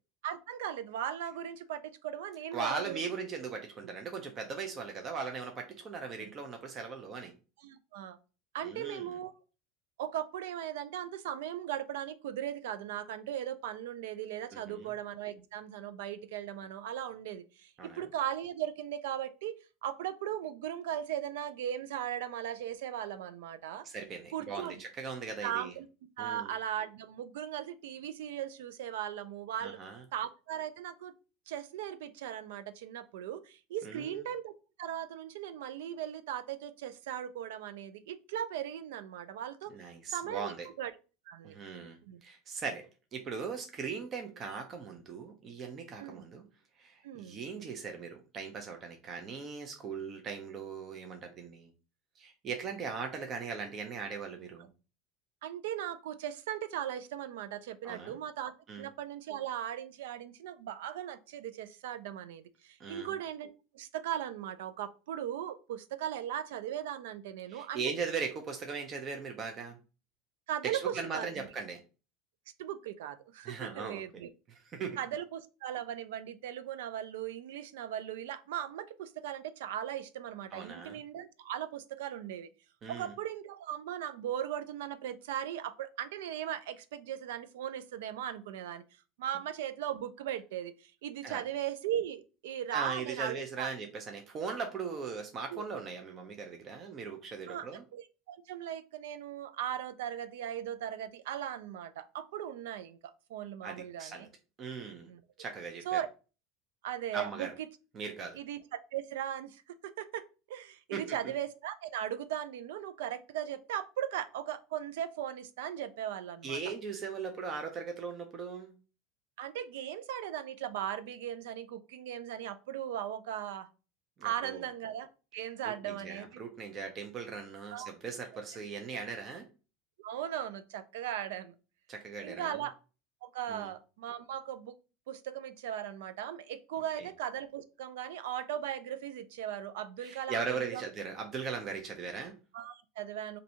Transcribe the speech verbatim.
అర్థం కాలేదు. వాళ్ళు నా గురించి పట్టించుకోవడమా? నేను వాళ్ళ వాళ్ళు మీ గురించి గురించి ఎందుకు పట్టించుకుంటారు? అంటే కొంచెం పెద్ద వయసు వాళ్ళు కదా! వాళ్ళనేమైనా పట్టించుకున్నారా మీరు ఇంట్లో ఉన్నప్పుడు సెలవుల్లో అని? ఆ! అంటే మేము హ్మ్. ఒకప్పుడేమయ్యేదంటే అంత సమయం గడపడానికి కుదిరేది కాదు. నాకంటూ ఏదో పనులుండేది. లేదా హుహు. చదువుకోవడమనో, ఎగ్జామ్స్ అనో, బయటికెళ్ళడమనో అలా ఉండేది. అవునా? ఇప్పుడు ఖాళీగా దొరికింది కాబట్టి అప్పుడప్పుడు ముగ్గురం కలిసి ఏదన్నా గేమ్స్ ఆడడం అలా చేసేవాళ్ళమనమాట. సరిపోయింది. బావుంది. కూర్చొని చక్కగా ఉంది గదా! ఇది. చాపల చింత హ్మ్. అలా ఆడడం. ముగ్గురం కలిసి టీవీ సీరియల్స్ చూసేవాళ్ళము. వాళ్ళు ఆహా! తాతగారైతే నాకు చెస్ నేర్పించారనమాట చిన్నప్పుడు. ఈ స్క్రీన్ హ్మ్. టైమ్ పెట్టిన తర్వాత నుంచి నేను మళ్ళీ వెళ్లి తాతయ్యతో చెస్ ఆడుకోవడం అనేది ఇట్లా పెరిగిందనమాట. వాళ్ళతో నైస్. సమయం బావుంది. ఎక్కువ గడిపేదాన్ని. హ్మ్. హ్మ్. సరే. ఇప్పుడు స్క్రీన్ టైమ్ కాకముందు, ఇయన్నీ హ్మ్. కాకముందు హ్మ్. ఏం చేశారు మీరు? టైమ్ పాస్ అవ్వటానికి కానీ, స్కూల్ టైమ్‌లో ఏమంటారు దీన్ని? ఎట్లాంటి ఆటలు గాని, అలాంటియన్నీ ఆడేవాళ్ళు మీరు? అంటే నాకు చెస్ అంటే చాలా ఇష్టమనమాట అవునా? చెప్పినట్టు. మా తాతయ్య హ్మ్. చిన్నప్పటి నుంచి అలా ఆడించి, ఆడించి నాకు బాగా నచ్చేది చెస్ ఆడడం అనేది. హ్మ్. ఇంకోటేంటంటే పుస్తకాలనమాట. ఒకప్పుడు పుస్తకాలు ఎలా చదివేదాన్నంటే నేను అంటే ఏం చదివారు? ఎక్కువ పుస్తకం ఏం చదివారు మీరు బాగా? కథల టెక్స్ట్ బుక్‌లని మాత్రం పుస్తకాలండి. చెప్పకండి. టెక్స్ట్ బుక్‌లు కాదు. ఆ! లేదు ఓకే. లేదు. కథల పుస్తకాలవ్వనివ్వండి, తెలుగు నవళ్ళు, ఇంగ్లీష్ నవళ్ళు ఇలా మా అమ్మకి పుస్తకాలంటే చాలా ఇష్టమనమాట. అవునా? ఇంటి నిండా చాలా పుస్తకాలుండేవి. హ్మ్. ఒకప్పుడు ఇంకా మా అమ్మ నాకు బోర్ కొడుతుందన్న ప్రతిసారి అప్పుడు అంటే నేనేమి ఎక్స్‌పెక్ట్ చేసేదాన్ని ఫోన్ ఇస్తదేమో అనుకునేదాన్ని. మా అమ్మ చేతిలో ఓ బుక్ పెట్టేది. ఇది ఆ! చదివేసి ఈ ఆ! రా ఇది నేను చదివేసిరా అలుగుతా అని జెప్పేసని. ఫోన్‌లప్పుడు స్మార్ట్ ఫోన్‌లే ఉన్నాయా మీ మమ్మీ గారి దగ్గర? మీరు బుక్స్ ఆ! చదివేటప్పుడు? అంటే కొంచెం లైక్ నేను ఆరో తరగతి, ఐదో తరగతి అలా అన్నమాట. అప్పుడు ఉన్నాయింక ఫోన్‌లు అది మామూలుగానే. సంగతి. హ్మ్. హ్మ్. చక్కగా సో, జెప్పారు. అదే అమ్మగారు. బుక్ ఇచ్చి మీరు కాదు. ఇది చదివేసిరా అని ఇది చదివేసిరా నేను అడుగుతాను నిన్ను. నువ్వు కరెక్ట్‌గా చెప్తే అప్పుడు క ఒక కొంసేపు ఫోన్ ఇస్తా అని చెప్పేవాళ్ళన్నమాట. ఏం చూసేవాళ్ళప్పుడు ఆరో తరగతిలో ఉన్నప్పుడు? అంటే గేమ్స్ ఆడేదాన్ని. ఇట్లా బార్బీ గేమ్స్ అని, కుకింగ్ గేమ్స్ అని అప్పుడు ఒక అబ్బో! ఆనందం గదా! గేమ్స్ ఫ్రూట్ ఆడడం నింజా, అనేది. Fruit ninja, temple run, subway Surfers ఇయన్నీ ఆడారా? అవునవును. చక్కగా ఆడాను. చక్కగా ఇంకా ఆడారా? అలా ఒక హ్మ్. మా అమ్మ ఒక బుక్ పుస్తకం ఇచ్చేవారనమాట. ఎక్కువగా ఓకే. అయితే కథల పుస్తకం గాని, ఆటోబయోగ్రఫీస్ ఇచ్చేవారు. అబ్దుల్ కలాంవి ఎవరెవరిది ఇంకా చదివారు? 'అబ్దుల్ కలాం' గారియి చదివారా? ఆ! చదివాను.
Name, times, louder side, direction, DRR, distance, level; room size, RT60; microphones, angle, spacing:
voice 1, 0.2-3.0 6.2-6.3 7.6-8.2 8.5-9.3 10.0-23.8 24.3-24.8 25.4-25.9 26.2-29.8 30.1-31.1 31.5-34.5 34.8-39.7 40.1-40.9 41.3-42.2 46.0-46.2 47.0-47.4 54.6-54.7 55.4-58.5 58.8-67.8 70.5-71.5 72.6-74.3 75.0-82.5 82.9-88.8 89.2-93.7 95.5-95.6 97.5-103.0 103.3-104.3 105.1-105.2 105.9-106.1 106.8-107.5 108.3-116.6 119.4-123.7 124.2-126.3 127.7-127.9 128.9-129.0 130.0-131.5 132.2-132.7 133.2-134.7 135.1-140.8 142.5-143.4, right 10 dB, 90° right, 13 dB, 0.3 m, -38 dB
voice 2, 2.5-7.3 8.6-9.1 14.5-14.9 17.8-18.0 23.8-25.7 26.2-26.5 29.6-30.0 33.8-34.1 39.7-40.7 41.4-42.9 43.1-46.4 46.8-51.7 52.2-54.7 57.8-58.2 58.7-58.9 62.8-63.1 67.5-69.8 70.6-71.8 73.4-74.2 74.5-75.0 80.5-81.0 82.8-83.1 91.2-91.4 92.7-97.8 103.6-104.3 104.6-105.1 105.4-106.0 107.1-107.5 107.9-108.4 110.9-111.1 116.4-118.7 124.2-124.6 125.6-129.5 131.9-132.6 133.5-133.7 137.0-137.1 140.0-142.3, right 5 dB, 35° right, 4 dB, 0.6 m, -39 dB
2.6 x 2.6 x 4.2 m, 0.34 s
supercardioid pair, 125°, 0 cm